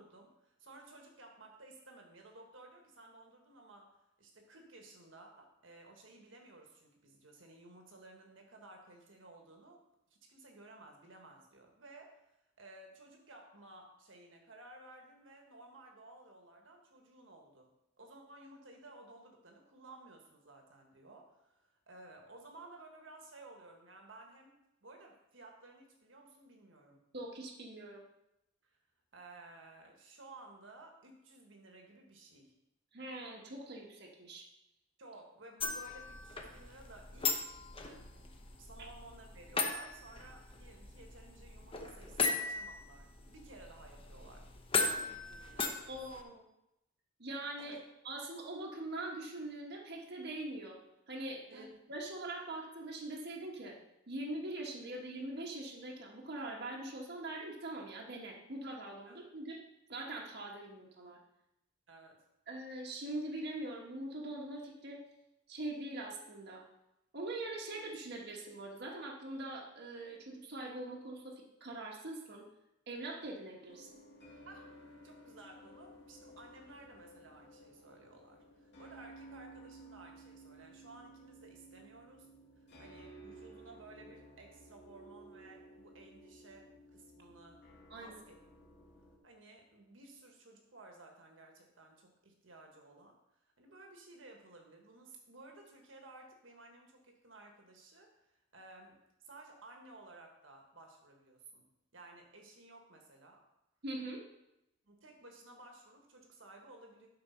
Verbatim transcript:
Sonra çocuk yapmak da istemedim. Ya da doktor diyor ki sen dondurdun ama işte kırk yaşında e, o şeyi bilemiyoruz çünkü biz diyor. Senin yumurtalarının ne kadar kaliteli olduğunu hiç kimse göremez, bilemez diyor. Ve e, çocuk yapma şeyine karar verdim ve normal doğal yollardan çocuğun oldu. O zaman yumurtayı da o doldurduklarını kullanmıyorsun zaten diyor. E, o zaman da böyle biraz şey oluyorum. Yani ben hem, bu arada fiyatlarını hiç biliyor musun bilmiyorum. Yok, hiç bilmiyorum. Ee, şu anda üç yüz bin lira gibi bir şey. He, çok da yüksekmiş. Çok. Ve bu böyle üç yüz bin lira da ilk sana hormonları veriyorlar. Sonra diyelim ki yeterince yumurta sayısını yaşamadılar. Bir kere daha yapıyorlar. Oo. Yani aslında o bakımdan düşündüğünde pek de değmiyor. Hani yaş olarak baktığında şimdi deseydin ki yirmi bir yaşında ya da yirmi beş yaşındayken bu kararı vermiş olsam derdim ki tamam ya dene. Mutlaka olur. Çünkü zaten taze yumurtalar. Evet. Ee, şimdi bilemiyorum. Yumurta dondurma fikri şey değil aslında. Onun yerine şey de düşünebilirsin bu arada. Zaten aklında e, çocuk sahibi olma konusunda kararsızsın. Evlat da edinebilirsin. Hah, çok güzel konu. İşte annemler de mesela aynı şeyi söylüyorlar. Bu arada erkek arkadaşım da aynı şeyi söylüyor. Yani şu an ikimiz de istemiyoruz. Hani vücuduna böyle bir ekstra hormon ve bu endişe kısmını maske. Hani bir sürü çocuk var zaten gerçekten çok ihtiyacı olan. Hani böyle bir şey de yapılabilir. Bunu, bu arada Türkiye'de artık benim annemin çok yakın arkadaşı e, sadece anne olarak da başvurabiliyorsun. Yani eşin yok mesela. Hı hı. Tek başına başvurup çocuk sahibi olabiliyor.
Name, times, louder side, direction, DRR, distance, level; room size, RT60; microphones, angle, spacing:
voice 1, 0.0-9.8 10.2-12.3 12.6-17.7 18.0-24.5 24.8-27.1 28.6-28.8 29.1-32.5 35.0-37.5 37.8-46.0 47.6-47.8 51.5-51.6 59.0-59.2 61.9-62.2 74.4-74.8 75.0-82.3 82.6-87.6 87.9-88.4 89.2-93.2 93.6-101.7 101.9-103.5 104.8-107.1, right 2 dB, 75° right, 2 dB, 1.5 m, -56 dB
voice 2, 27.1-28.0 32.9-34.4 45.9-46.4 47.2-47.8 48.0-50.8 51.1-53.8 54.1-59.6 59.9-61.2 62.5-65.0 65.5-66.6 67.1-72.4 72.9-73.9 87.9-88.2 103.8-104.2, right 2 dB, 60° right, -1 dB, 1.4 m, -43 dB
sound 1, 35.6-46.2, left 4 dB, 30° left, 0.9 m, -38 dB
sound 2, 73.7-89.2, right 1 dB, 60° left, 2.1 m, -56 dB
11.0 x 4.1 x 5.7 m, 0.86 s
head